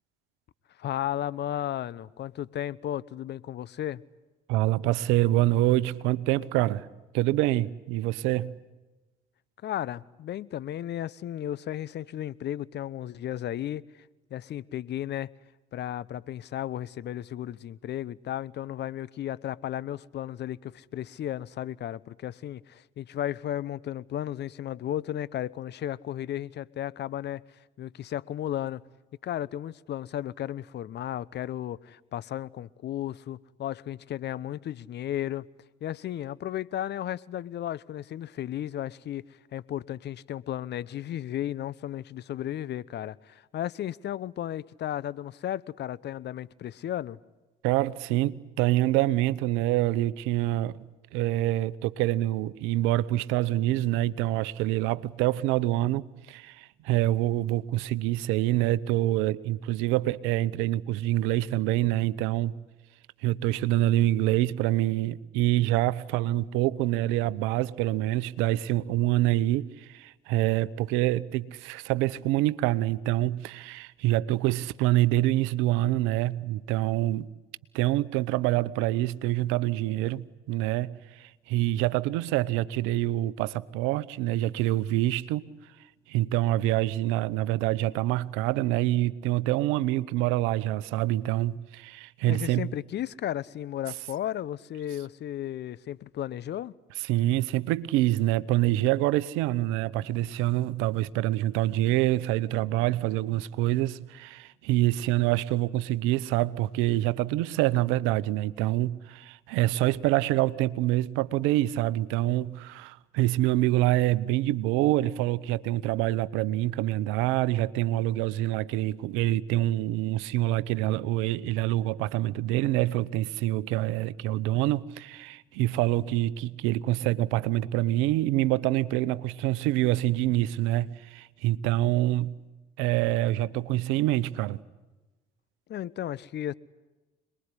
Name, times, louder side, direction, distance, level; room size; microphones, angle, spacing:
voice 1, 0.8-4.0 9.6-14.1 14.3-15.3 15.7-27.4 27.8-28.8 29.2-35.5 35.8-39.2 39.5-47.2 92.3-96.8 135.7-136.5, left 11 dB, 55° left, 0.9 m, -34 dB
voice 2, 4.5-6.9 7.1-8.5 47.6-50.8 51.1-62.6 63.2-77.3 77.7-85.4 86.1-92.7 97.1-132.4 132.8-134.6, right 15 dB, 75° right, 0.9 m, -26 dB
27.0 x 21.0 x 9.8 m
hypercardioid pair, 60°, 21 cm